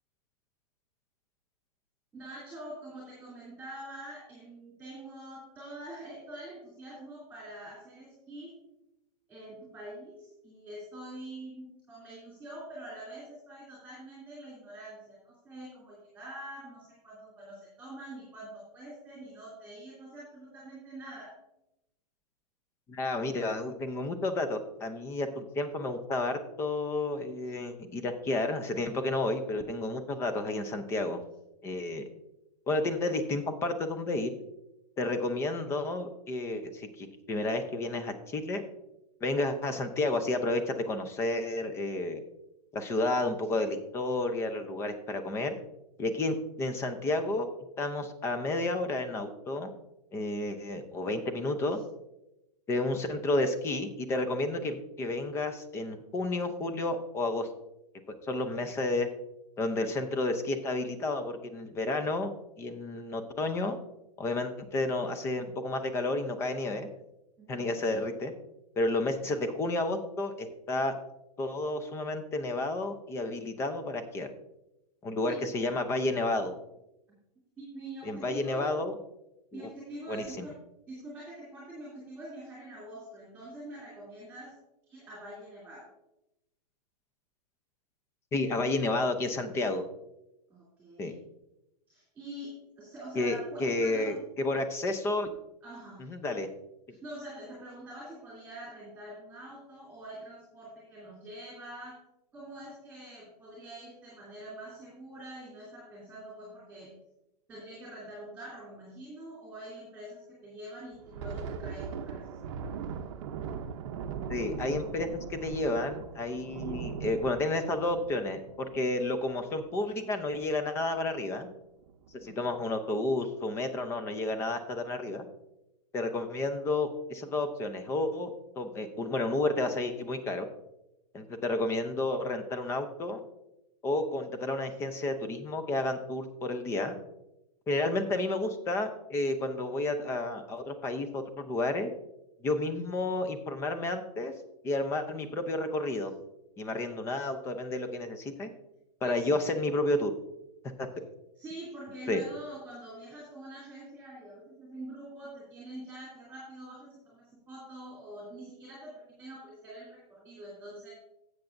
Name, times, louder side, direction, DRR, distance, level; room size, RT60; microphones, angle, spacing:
voice 1, 2.1-8.5 9.3-21.3 27.4-27.6 51.7-51.8 67.4-67.7 75.2-75.4 77.6-78.7 79.5-80.5 80.9-84.5 84.9-85.9 90.5-91.2 91.9-94.2 95.6-96.1 96.9-102.0 102.3-106.9 107.5-112.8 122.2-122.6 149.0-149.4 151.4-160.9, right 1 dB, 10° right, -6 dB, 2.8 m, -45 dB
voice 2, 22.9-31.2 31.6-32.0 32.7-34.3 35.0-38.6 39.2-42.2 42.7-45.5 46.0-47.5 47.8-49.7 50.1-51.8 52.7-57.5 58.2-59.1 59.6-62.3 62.6-63.8 64.2-66.9 67.5-68.3 68.8-70.9 71.4-74.3 75.0-76.5 78.0-78.9 79.5-79.7 80.1-80.2 88.3-89.8 91.0-91.1 93.2-95.3 96.0-96.5 114.3-121.5 122.2-125.3 125.9-130.5 131.1-133.2 133.8-137.0 137.7-141.9 142.4-144.3 144.6-146.1 146.6-148.5 149.0-150.1 150.8-150.9 152.1-152.2, left 2 dB, 10° left, 9 dB, 0.6 m, -31 dB
Thunder, 110.9-120.0 120.4-120.6 121.0-121.2 121.8-122.3, right 7 dB, 45° right, 0.7 m, -40 dB
13.0 x 7.9 x 2.6 m, 0.89 s
hypercardioid pair, 155°, 21 cm